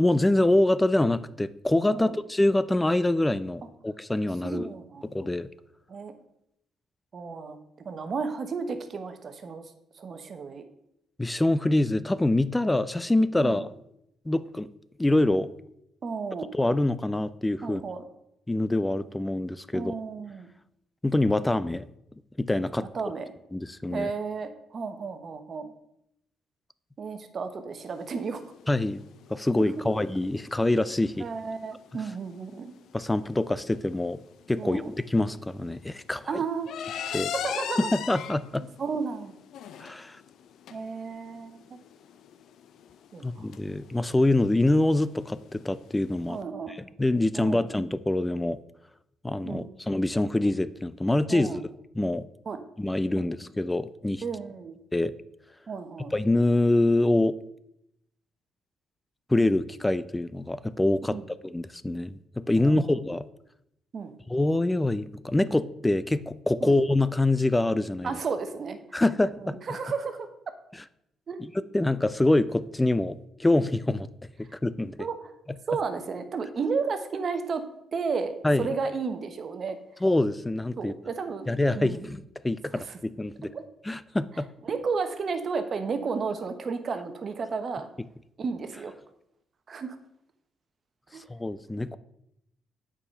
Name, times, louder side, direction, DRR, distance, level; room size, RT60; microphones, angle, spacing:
voice 1, 0.0-4.7 5.0-5.5 11.2-13.7 14.3-14.7 15.0-15.5 16.5-17.8 18.5-19.9 21.0-21.9 22.4-22.9 23.5-24.1 28.7-29.0 29.3-31.3 32.9-34.2 34.5-36.4 37.1-37.3 37.8-38.7 39.8-40.2 43.2-46.4 46.7-48.6 49.2-51.6 52.0-52.3 52.8-54.2 54.9-55.1 56.1-57.4 59.3-61.2 61.4-63.2 64.3-68.2 68.9-69.6 71.7-74.1 74.4-75.0 78.4-78.7 80.0-81.0 81.5-83.5 83.9-84.5 91.3-92.0, left 2 dB, 10° left, 16 dB, 0.4 m, -25 dB
voice 2, 4.4-5.1 5.9-6.1 7.1-9.6 10.0-10.6 13.4-13.6 16.0-16.5 17.6-18.0 19.7-20.5 22.8-23.3 23.9-25.7 27.0-28.4 31.2-32.7 34.6-34.9 36.3-36.7 37.1-37.9 38.6-39.3 40.7-41.8 43.1-43.5 46.3-46.7 47.3-47.7 49.4-49.7 51.3-51.6 52.5-52.6 53.2-53.4 54.2-54.8 55.7-56.1 61.1-61.2 62.6-62.9 63.9-64.1 66.6-66.7 68.0-69.0 69.4-70.3 71.3-71.4 75.0-75.1 75.7-77.6 77.9-79.8 80.8-81.5 81.7-82.1 82.7-83.0 83.5-83.7 84.6-87.9 88.4-88.9 89.7-90.0 91.1-91.2, right 5 dB, 45° right, 9 dB, 1.1 m, -33 dB
sound 1, 27.8-46.4, left 9 dB, 75° left, 0.5 m, -41 dB
8.4 x 4.9 x 5.7 m, 0.79 s
cardioid pair, 90°, 0 cm